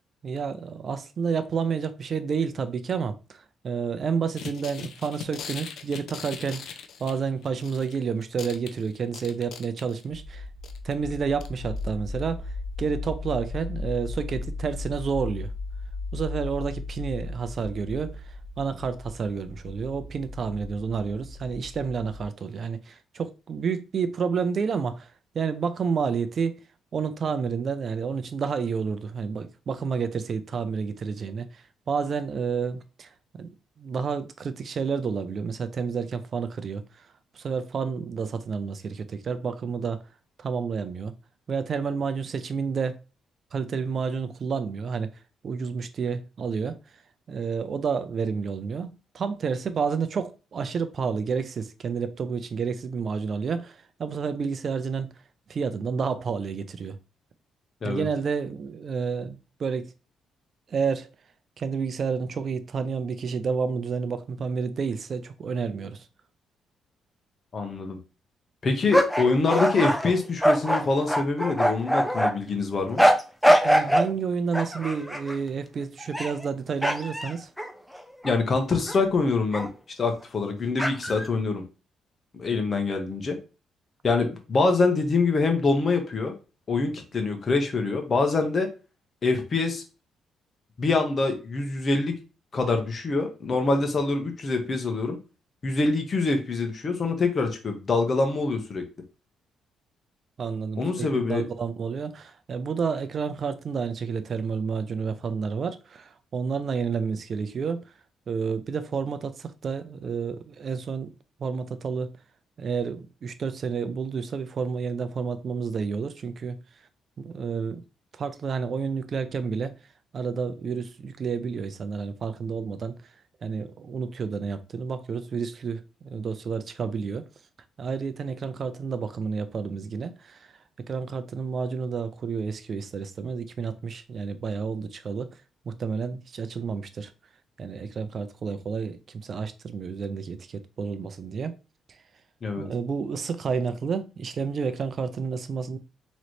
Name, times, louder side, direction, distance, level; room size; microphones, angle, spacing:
voice 1, 0.2-6.6 7.0-10.4 10.8-12.5 12.8-15.5 16.1-25.1 25.3-26.6 26.9-37.1 37.3-40.0 40.4-41.1 41.5-43.0 43.5-45.1 45.4-46.8 47.3-55.1 55.5-57.0 57.8-59.9 60.7-61.1 61.6-66.1 73.6-77.5 100.4-107.8 108.3-111.1 111.4-112.1 112.6-116.6 117.2-117.8 118.1-119.7 120.1-123.0 123.4-127.2 127.8-130.5 130.9-135.3 135.7-137.1 137.6-141.5 142.6-145.8, right 5 dB, 50° right, 0.5 m, -30 dB
sound 1, 4.4-8.0 8.2-10.2 10.6-10.9 11.4-11.5 11.8-11.9, left 7 dB, 75° left, 0.5 m, -40 dB
sound 2, 10.1-22.2, left 3 dB, 15° right, 1.4 m, -36 dB
voice 2, 67.5-68.0 68.6-73.0 78.2-79.7 80.0-81.6 82.3-83.4 84.0-86.3 86.7-88.7 89.2-89.8 90.8-92.2 92.5-95.2 95.6-98.8 100.8-101.4 142.4-142.7, left 3 dB, 40° left, 1.1 m, -25 dB
sound 3, 68.9-72.3 73.0-74.1 74.5-75.3 76.0-76.5 76.8-78.4 78.9-79.0 79.5-79.7 80.8-81.3, equal, ahead, 0.6 m, -23 dB
3.9 x 3.1 x 3.2 m
cardioid pair, 90°, 0 cm